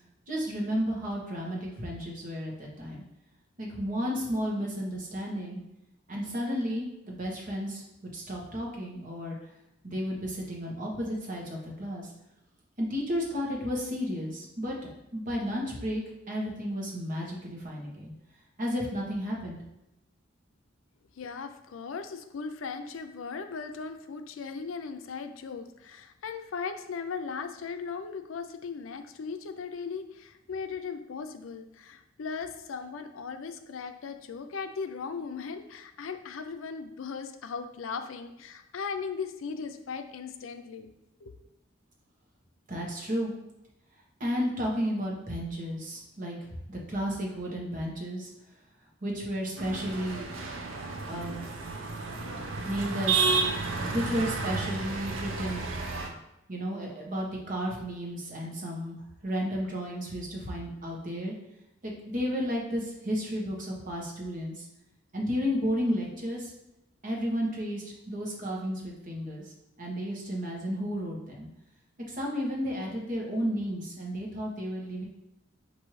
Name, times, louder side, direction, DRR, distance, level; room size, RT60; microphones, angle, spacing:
voice 1, 0.3-3.0 3.6-5.6 6.1-7.8 8.1-9.4 9.8-12.1 12.8-18.1 18.6-19.6 42.7-43.3 44.2-46.4 46.7-48.3 49.0-50.3 51.1-51.4 52.6-53.3 53.8-55.7 56.5-61.3 61.8-64.6 65.1-66.5 67.0-69.5 69.8-71.5 72.1-75.1, equal, 40° right, -2 dB, 1.1 m, -32 dB
voice 2, 21.2-40.9 41.2-41.3, left 5 dB, 85° left, 8 dB, 0.4 m, -38 dB
sound 1, 49.6-56.1, right 4 dB, 85° right, 0.6 m, -31 dB
6.0 x 2.7 x 3.1 m, 0.87 s
head